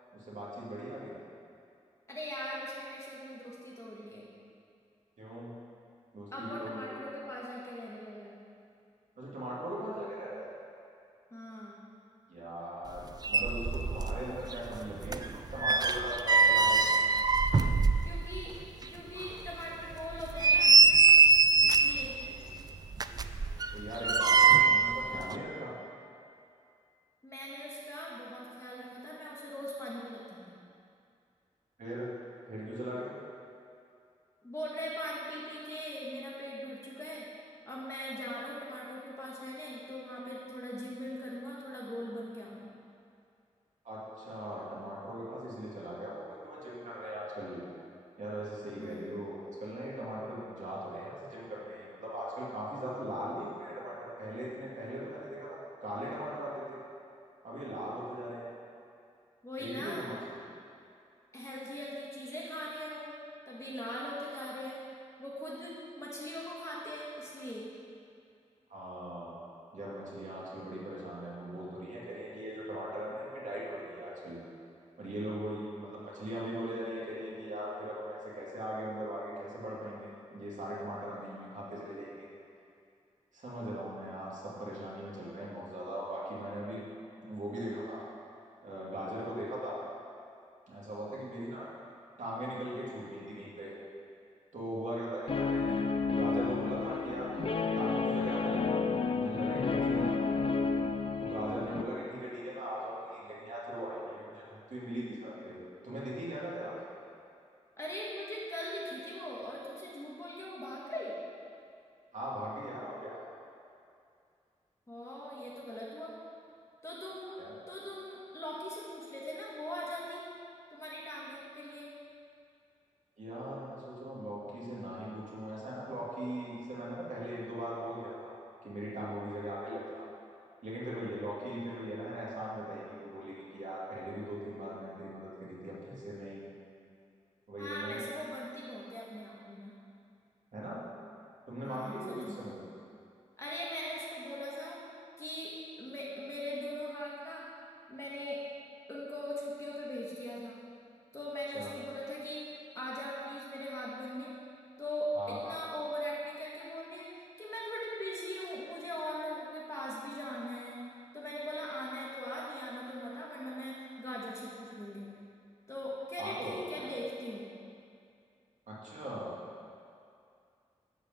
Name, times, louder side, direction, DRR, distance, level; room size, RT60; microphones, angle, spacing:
voice 1, 0.1-1.1 5.2-5.5 6.1-6.8 9.2-10.5 12.3-16.9 22.3-22.5 23.7-25.7 31.8-32.1 32.5-33.1 43.8-47.7 48.2-56.8 57.4-58.5 59.6-60.5 68.7-69.4 69.7-74.4 75.0-82.3 83.3-86.8 87.2-88.0 88.6-89.8 90.7-91.7 92.2-93.7 94.5-95.7 96.1-98.8 99.1-100.3 101.2-105.6 105.8-106.8 112.1-113.2 117.4-117.6 123.2-128.4 128.6-130.0 130.6-136.4 137.5-138.0 140.5-140.8 141.5-142.6 151.5-151.7 155.1-155.4 166.2-166.9 168.7-169.4, equal, 85° right, -6 dB, 2.5 m, -40 dB
voice 2, 2.1-4.3 6.3-8.3 11.3-11.8 18.0-18.5 18.9-20.8 21.6-22.2 27.2-30.5 34.4-37.3 37.7-42.7 48.8-49.3 59.4-60.1 61.3-63.2 63.5-64.8 65.2-67.7 107.8-111.1 114.9-116.2 116.8-120.3 120.7-121.9 137.6-139.7 141.6-142.4 143.4-144.8 145.2-147.5 147.9-148.4 148.9-150.6 151.1-152.4 152.7-154.3 154.8-160.8 161.1-165.1 165.7-167.6, equal, 25° left, -5 dB, 1.8 m, -41 dB
sound 1, 13.0-13.1 13.2-14.2 14.5-18.5 18.8-18.9 19.5-19.6 20.1-22.1 22.9-24.9 25.2-25.4, right 4 dB, 35° right, 0.4 m, -23 dB
Guitar, 95.3-101.8, left 4 dB, 50° left, 0.5 m, -31 dB
10.5 x 5.1 x 7.5 m, 2.4 s
wide cardioid pair, 115°, 12 cm